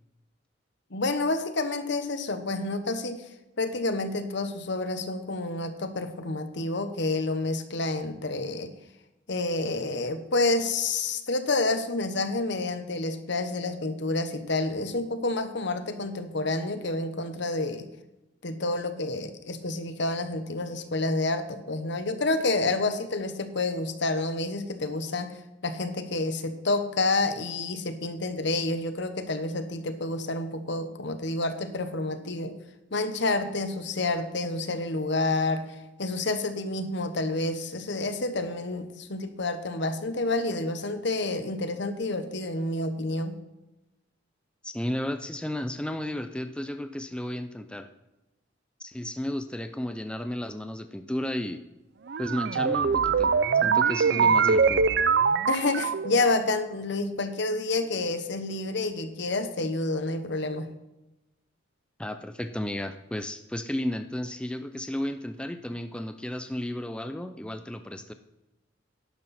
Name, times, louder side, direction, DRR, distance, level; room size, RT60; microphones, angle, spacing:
voice 1, 0.9-3.3 3.6-8.7 9.3-17.9 18.4-32.6 32.9-43.4 55.5-60.7, left 2 dB, 65° left, 9 dB, 1.1 m, -29 dB
voice 2, 44.6-47.9 48.8-51.6 52.2-53.3 53.6-54.9 62.0-68.1, left 1 dB, 5° left, 8 dB, 0.4 m, -33 dB
sound 1, 52.1-56.3, right 5 dB, 60° right, 0.5 m, -23 dB
11.5 x 11.0 x 4.2 m, 0.98 s
head